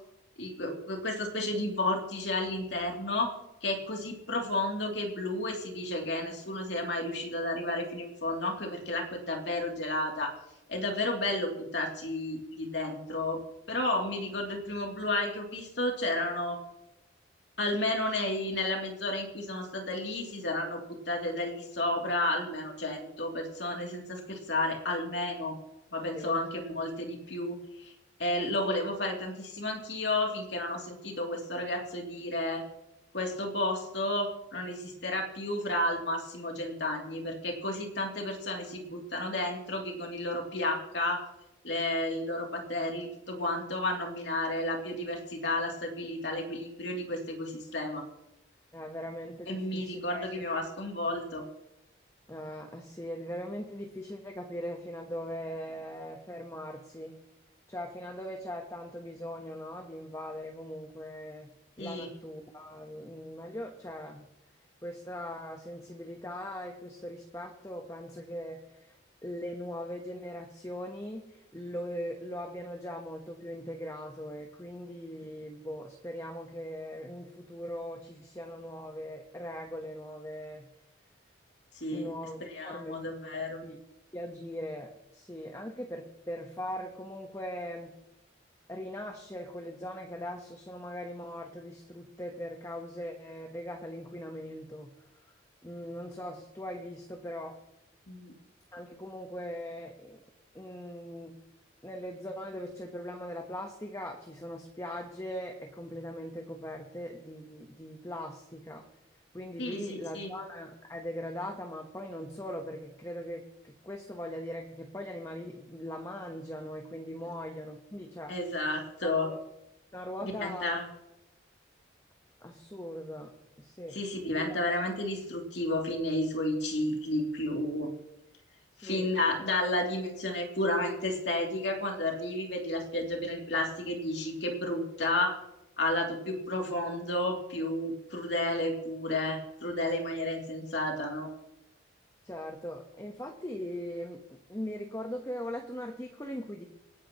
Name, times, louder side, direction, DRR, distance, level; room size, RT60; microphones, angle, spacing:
voice 1, 0.4-3.3 3.6-10.3 10.7-13.4 13.7-16.6 17.6-25.5 25.9-27.9 28.2-32.6 33.1-41.2 41.6-48.0 49.5-51.4 61.8-62.1 81.8-82.1 82.5-83.6 98.1-98.3 109.6-110.3 118.3-119.3 120.4-120.8 123.9-127.9 128.8-135.3 135.8-141.3, left 1 dB, 65° left, 0 dB, 2.9 m, -32 dB
voice 2, 26.1-26.5 48.7-50.5 52.3-57.2 57.7-61.5 61.8-64.3 64.8-68.9 69.2-80.7 81.9-83.1 83.6-83.8 84.1-87.9 88.7-94.9 95.6-97.6 98.7-100.2 100.5-101.4 101.8-108.8 109.3-118.3 119.0-119.4 119.9-120.8 122.4-123.3 123.6-124.0 124.3-124.4 128.8-129.1 139.3-139.4 142.2-146.7, equal, 15° left, 2 dB, 1.1 m, -40 dB
27.0 x 9.9 x 3.0 m, 0.87 s
head